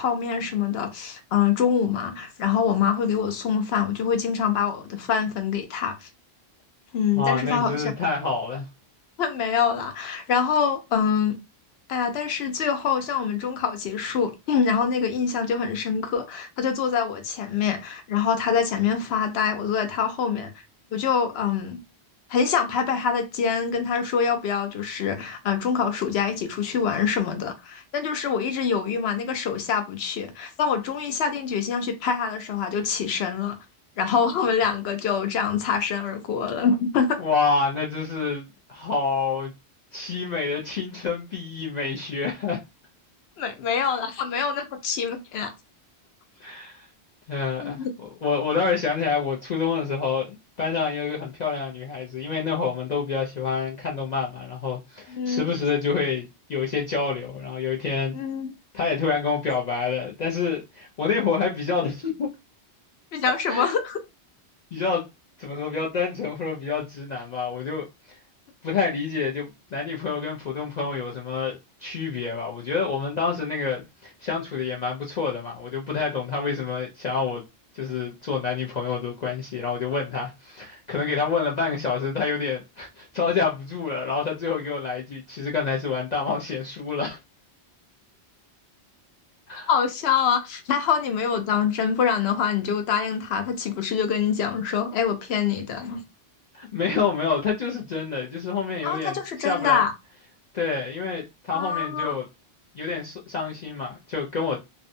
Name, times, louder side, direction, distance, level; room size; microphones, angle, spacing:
voice 1, 0.0-6.1 6.9-7.8 9.2-11.4 11.9-20.5 20.9-21.8 22.3-33.6 34.0-37.2 43.4-45.5 47.6-47.9 55.1-55.5 58.1-58.5 63.1-64.0 89.7-96.0 98.8-99.9 101.5-102.2, left 7 dB, 75° left, 0.8 m, -25 dB
voice 2, 7.2-8.7 37.2-39.5 39.9-42.6 43.7-43.9 46.4-46.9 47.3-58.2 58.7-62.3 63.3-63.7 64.7-65.1 65.4-68.2 68.6-77.4 77.7-87.2 89.5-89.7 96.5-99.8 100.5-102.3 102.8-104.6, left 5 dB, 55° left, 0.5 m, -27 dB
2.6 x 2.1 x 2.5 m
omnidirectional pair, 1.1 m